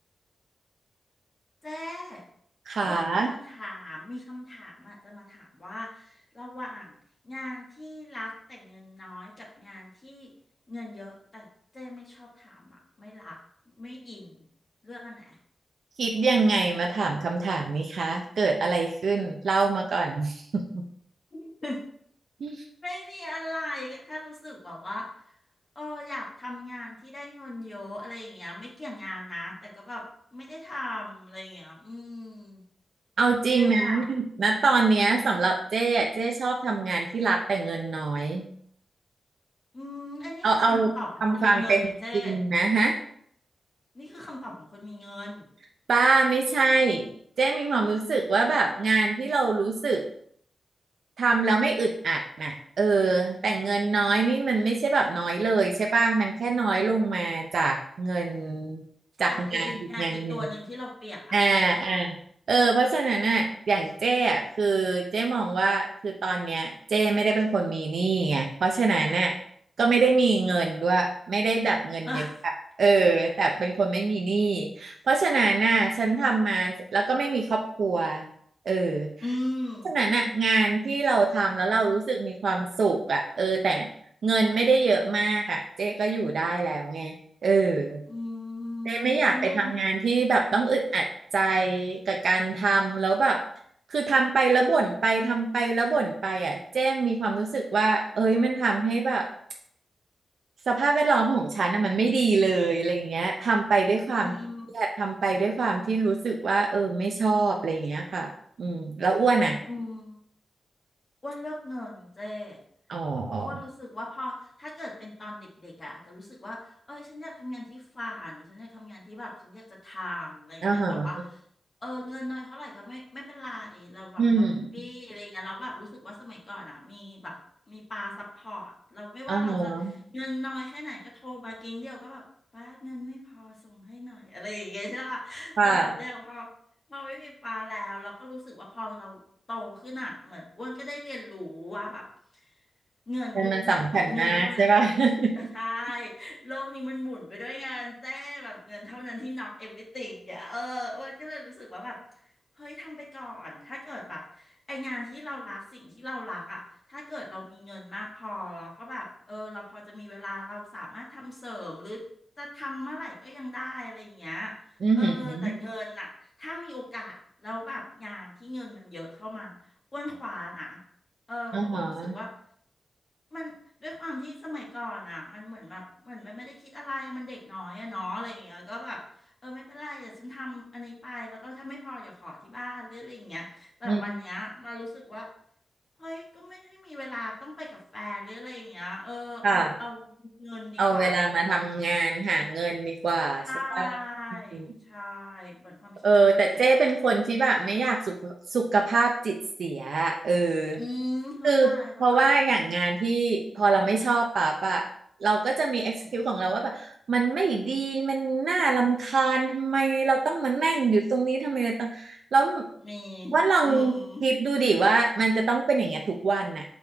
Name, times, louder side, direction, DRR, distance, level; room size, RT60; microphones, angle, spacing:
voice 1, 1.6-2.2 2.9-7.0 7.2-10.3 10.7-11.5 11.7-13.4 13.8-14.5 14.8-15.4 21.3-21.8 22.8-25.2 25.8-30.0 30.3-32.6 33.6-34.0 39.7-42.4 43.9-45.5 59.3-61.3 61.7-62.1 72.1-72.4 79.2-80.0 88.1-89.9 104.2-104.7 109.7-110.2 111.2-112.6 113.3-121.4 121.8-127.3 127.7-132.2 132.5-136.5 136.9-139.2 139.5-142.0 142.3-142.5 143.1-144.7 145.4-152.0 152.6-156.6 156.9-162.0 162.4-164.5 164.9-169.5 169.9-170.8 171.3-172.3 173.3-173.5 173.8-185.3 186.0-190.1 190.4-191.1 193.4-196.6 200.8-202.3 212.8-213.4 213.6-214.3, left 1 dB, 40° left, -3 dB, 2.0 m, -38 dB
voice 2, 2.7-3.3 16.0-20.6 22.4-22.6 33.2-38.5 40.4-40.9 41.2-41.8 42.2-43.0 45.9-47.1 47.4-50.0 51.2-58.8 59.2-59.7 60.0-60.5 61.3-62.2 62.5-69.3 69.8-72.2 72.8-78.2 78.7-79.1 79.8-83.9 84.2-87.1 87.4-88.0 88.9-91.1 91.3-93.4 93.9-99.3 100.7-104.3 104.7-108.3 108.6-109.6 112.9-113.5 120.6-121.1 124.2-124.7 129.3-129.9 135.6-135.9 143.3-145.3 164.8-165.5 171.5-172.2 183.9-184.0 189.4-189.7 190.8-193.4 193.8-193.9 194.5-194.7 196.0-200.8 201.4-201.7 202.0-204.9 205.2-212.6 213.3-213.9 214.2-216.6, right 3 dB, 75° right, 1 dB, 0.8 m, -24 dB
6.3 x 5.3 x 3.6 m, 0.64 s
wide cardioid pair, 90°, 0 cm